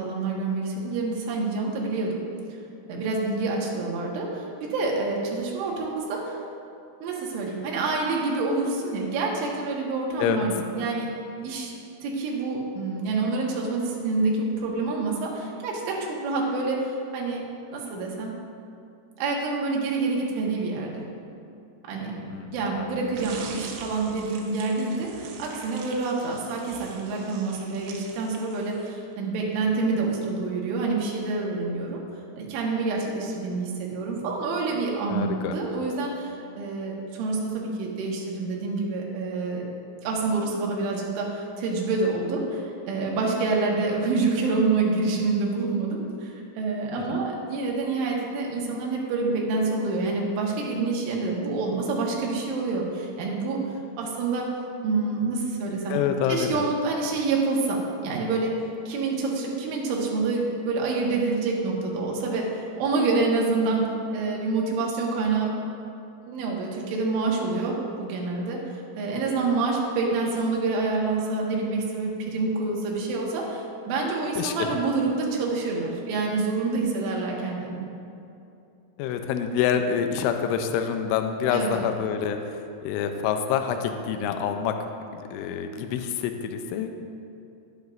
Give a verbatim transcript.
alanlar görmek istedim. Yarım desen gideceğimi da biliyordum. Biraz bilgi açlığı vardı. Bir de çalışma ortamımızda nasıl söyleyeyim? Hani aile gibi olursun ya. Gerçekten öyle bir ortam Evet. vardı. Yani işteki bu yani onların çalışma disiplinindeki bu problem olmasa gerçekten çok rahat böyle hani nasıl desem ayaklarımın böyle geri geri gitmediği bir yerdi. Hani ya bırakacağım bu işi falan dediğim bir yer değildi. Aksine böyle rahat rahat sakin sakin zaten o masaya geçtikten sonra böyle hani beklentimi de o sırada uyuruyor. Hani bir şeyler öğreniyorum. Hani kendimi gerçekleştirdiğimi hissediyorum falan. Öyle bir Harika. andı. O yüzden eee, sonrasında tabii ki değiştirdim dediğim gibi. Eee, aslında orası bana birazcık da tecrübe de oldu. Eee, başka yerlerde joker olma girişiminde bulunmadım. Eee, Hı hı. ama yine de nihayetinde insanların hep böyle bir beklentisi oluyor. Yani başka girdiğin iş yerinde bu olmasa başka bir şey oluyor. Yani bu aslında ım, nasıl söylesem Evet abi. keşke onun hani şey yapılsa. Yani böyle kimin çalışıp kimin çalışmadığı böyle ayırt edilecek noktada olsa ve ona göre en azından eee, bir motivasyon kaynağı ne oluyor? Türkiye'de maaş oluyor bu genelde. Eee, en azından maaş beklentisi ona göre ayarlansa, ne bileyim ekstra bir prim koyulsa bir şey olsa bence o insanlar da Keşke. bu durumda çalışırlar. Yani zorunda hissederler kendilerini. Evet, hani diğer, eee, iş arkadaşlarından biraz Evet. daha böyle, eee, fazla hak ettiğini almak, eee, gibi hissettirirse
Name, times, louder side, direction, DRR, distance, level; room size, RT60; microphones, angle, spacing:
voice 1, 0.0-2.2 2.9-6.4 7.0-11.1 11.4-11.7 12.0-17.4 17.7-18.3 19.2-21.0 21.9-22.3 22.5-32.0 32.4-39.7 40.0-53.6 54.0-54.5 54.8-56.0 56.3-58.6 58.9-63.9 64.1-65.6 66.3-77.9 81.5-81.8, right 3 dB, 70° right, -2 dB, 3.7 m, -27 dB
voice 2, 22.3-23.0 35.1-35.5 47.1-47.2 55.9-56.6 74.4-74.7 79.0-82.4 82.8-84.7 85.1-87.1, left 8 dB, 85° left, 6 dB, 2.9 m, -27 dB
sound 1, 23.2-29.1, right 5 dB, 90° right, 3.7 m, -43 dB
17.5 x 9.1 x 2.6 m, 2.7 s
omnidirectional pair, 6.0 m